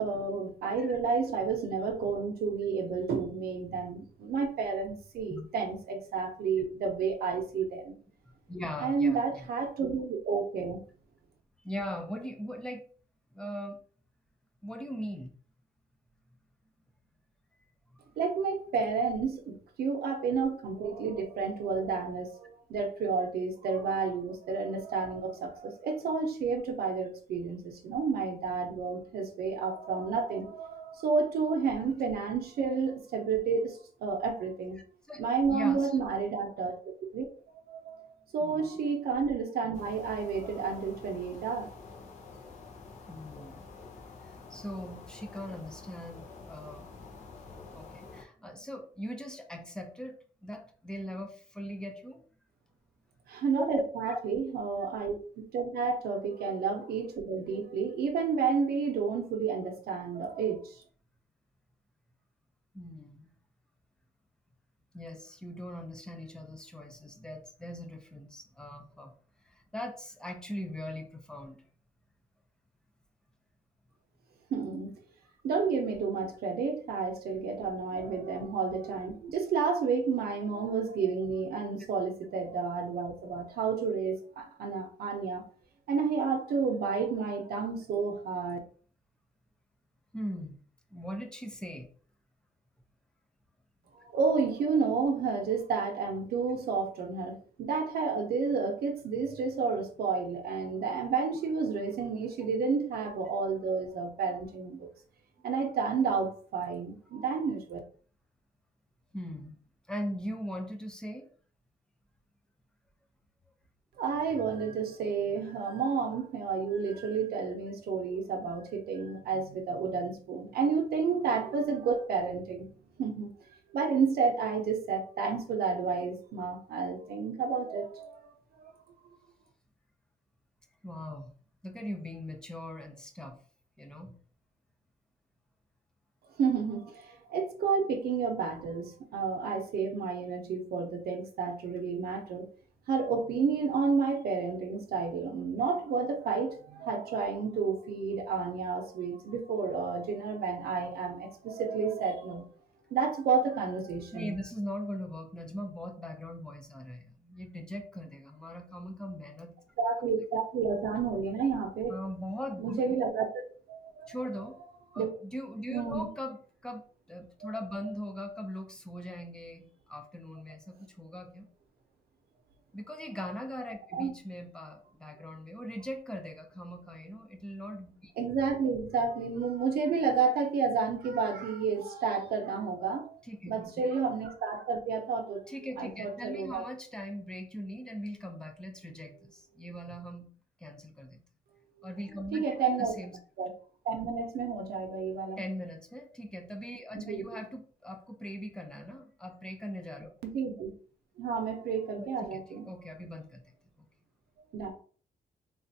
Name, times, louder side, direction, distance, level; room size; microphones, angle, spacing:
voice 1, 0.0-7.9 8.8-10.8 18.2-34.8 35.2-36.8 37.1-37.3 37.7-41.7 53.3-60.8 74.5-75.0 75.4-85.4 85.9-88.6 94.1-104.9 105.4-107.8 114.0-122.7 123.0-123.3 123.7-128.2 136.4-142.5 142.9-152.5 152.9-154.4 159.8-161.9 162.6-163.3 163.7-164.1 165.0-165.1 165.7-166.1 167.4-167.5 173.9-174.1 178.2-183.2 183.5-185.4 185.8-186.6 192.3-193.0 193.4-193.5 193.8-195.4 197.1-197.2 200.2-200.7 201.2-202.7 204.5-204.7, right 5 dB, 75° right, 0.7 m, -31 dB
voice 2, 8.5-9.5 11.6-12.8 13.3-13.8 14.6-15.3 35.1-35.2 35.5-35.9 38.4-38.7 43.1-43.6 44.2-46.9 47.7-52.2 53.6-54.2 55.8-55.9 62.7-63.3 64.9-69.1 69.5-71.6 90.1-90.6 90.9-91.9 109.1-109.6 109.9-111.3 130.8-131.3 131.6-133.4 133.8-134.2 154.1-159.5 161.9-162.8 164.1-164.6 164.9-171.5 172.7-178.1 183.3-183.7 185.5-190.3 190.6-191.2 191.8-192.4 192.8-193.1 195.4-200.1 202.0-202.4 202.6-203.4, equal, 5° left, 0.5 m, -40 dB
sound 1, 39.7-48.2, left 4 dB, 50° left, 0.7 m, -48 dB
3.3 x 2.4 x 2.7 m
cardioid pair, 155°, 16 cm